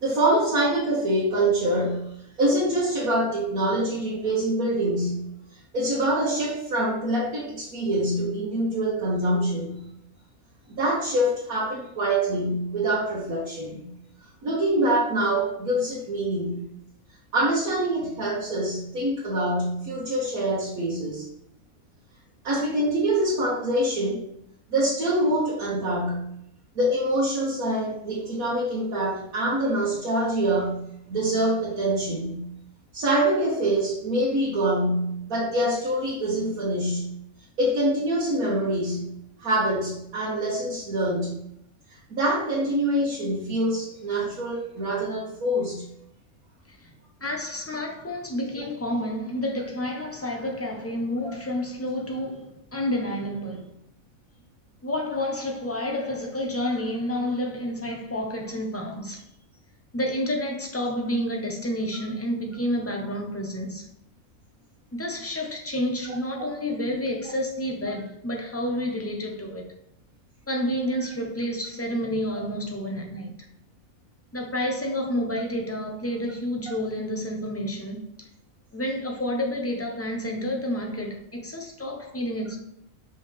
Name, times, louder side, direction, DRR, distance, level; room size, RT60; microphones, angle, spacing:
voice 1, 0.0-2.1 2.4-5.2 5.5-9.8 10.7-13.9 14.4-16.6 17.3-21.3 22.4-24.2 24.7-26.3 26.7-32.5 32.9-37.1 37.6-39.1 39.4-41.4 41.9-45.8 51.2-51.3 61.9-62.0 76.7-76.8, right 1 dB, 90° right, -6 dB, 1.7 m, -25 dB
voice 2, 47.2-53.7 54.8-59.3 59.9-63.8 64.9-69.7 70.5-73.3 74.3-78.3 78.7-82.6, left 1 dB, 10° left, 1 dB, 0.9 m, -29 dB
5.7 x 5.2 x 3.4 m, 0.78 s
omnidirectional pair, 1.5 m